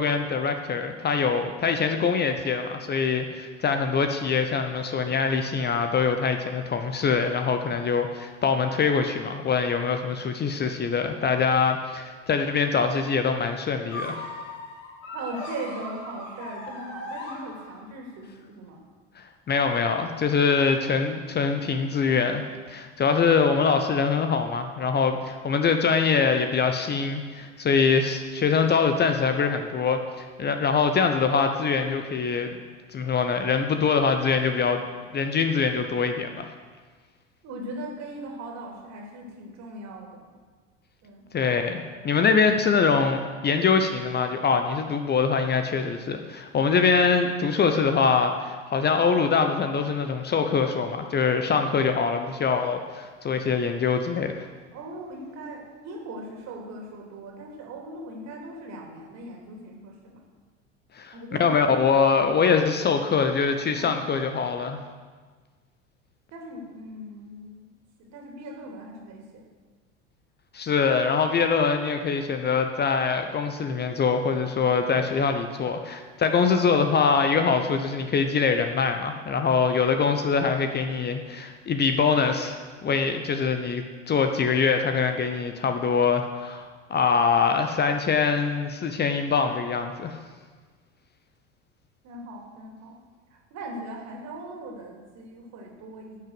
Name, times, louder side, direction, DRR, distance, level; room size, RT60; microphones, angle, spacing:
voice 1, 0.0-14.3 19.2-32.5 32.9-34.8 35.1-36.5 41.3-54.5 60.9-61.1 61.4-64.8 70.5-90.2, left 5 dB, 25° left, 6 dB, 0.9 m, -24 dB
sound 1, 13.9-18.0, left 2 dB, 55° left, 3.2 m, -38 dB
voice 2, 15.1-18.8 37.4-40.3 41.0-41.2 54.7-60.2 61.1-61.7 63.8-64.1 66.3-67.7 68.0-69.5 92.0-93.0 93.3-96.3, right 1 dB, 45° right, 0 dB, 2.8 m, -39 dB
11.5 x 6.5 x 7.8 m, 1.5 s
figure-of-eight pair, 70°, 37 cm